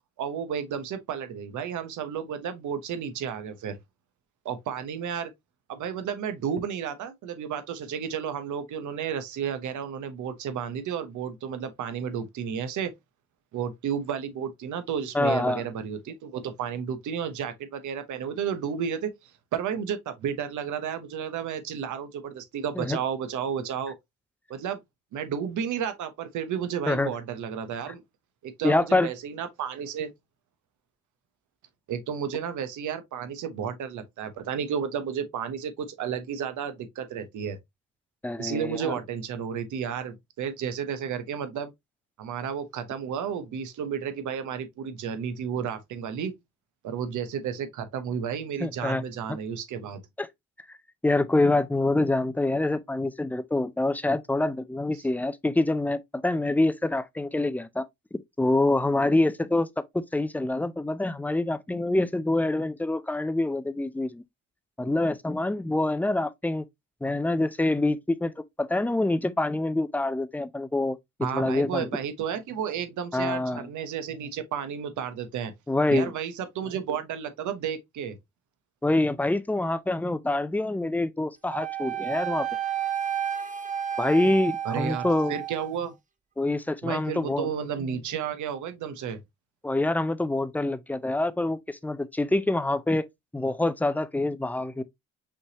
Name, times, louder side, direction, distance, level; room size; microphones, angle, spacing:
voice 1, 0.2-3.8 4.4-5.3 5.7-12.9 13.5-23.9 24.5-24.8 25.1-28.0 28.4-30.1 31.9-37.6 38.4-41.7 42.2-46.3 46.8-50.0 54.9-55.0 71.2-75.5 75.9-78.2 84.6-85.9 86.8-89.2, right 7 dB, 75° right, 1.1 m, -32 dB
voice 2, 15.1-15.6 22.8-23.0 26.9-27.1 28.6-29.1 38.2-39.0 48.6-49.0 49.3-49.4 50.2-50.3 50.7-50.8 51.0-64.2 64.8-66.6 67.0-71.0 71.3-71.9 73.1-73.7 75.7-76.1 78.8-82.5 84.0-85.4 86.4-87.5 89.6-93.1 93.3-94.8, left 2 dB, 5° left, 0.5 m, -26 dB
Wind instrument woodwind instrument, 81.5-85.8, right 9 dB, 25° right, 0.8 m, -31 dB
5.4 x 3.3 x 2.9 m
cardioid pair, 90°, 30 cm